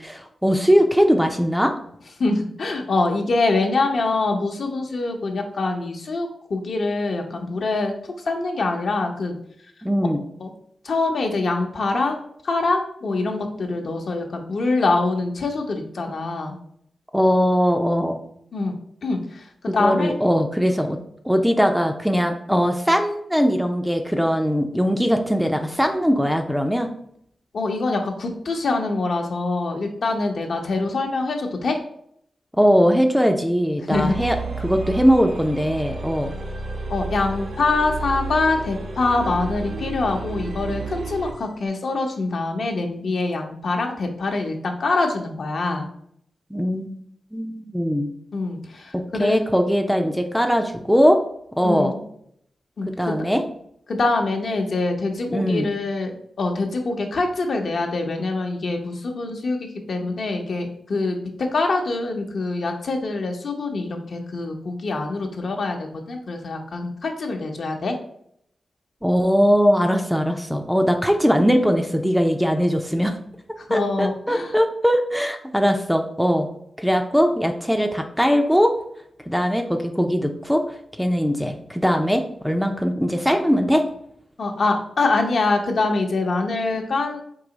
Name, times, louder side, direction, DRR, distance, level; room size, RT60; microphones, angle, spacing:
voice 1, 0.0-1.7 9.8-10.2 17.1-18.2 19.7-21.0 21.2-26.9 32.5-36.3 46.5-46.9 47.3-48.1 49.2-51.2 51.6-51.9 52.9-53.4 55.3-55.7 69.0-73.2 73.7-76.5 76.8-78.7 79.3-80.6 81.0-83.8, equal, ahead, 4 dB, 0.4 m, -20 dB
voice 2, 2.2-7.9 8.3-9.4 10.4-10.5 10.8-16.6 18.5-18.7 19.0-20.1 27.5-31.8 33.9-34.2 36.9-45.9 48.3-49.4 51.6-52.0 52.8-53.1 53.9-56.1 56.4-67.9 73.7-74.5 84.4-87.2, left 3 dB, 60° left, 3 dB, 0.8 m, -24 dB
sound 1, 33.9-41.4, right 3 dB, 70° right, 0.7 m, -31 dB
4.7 x 2.9 x 3.9 m, 0.69 s
wide cardioid pair, 120°, 0 cm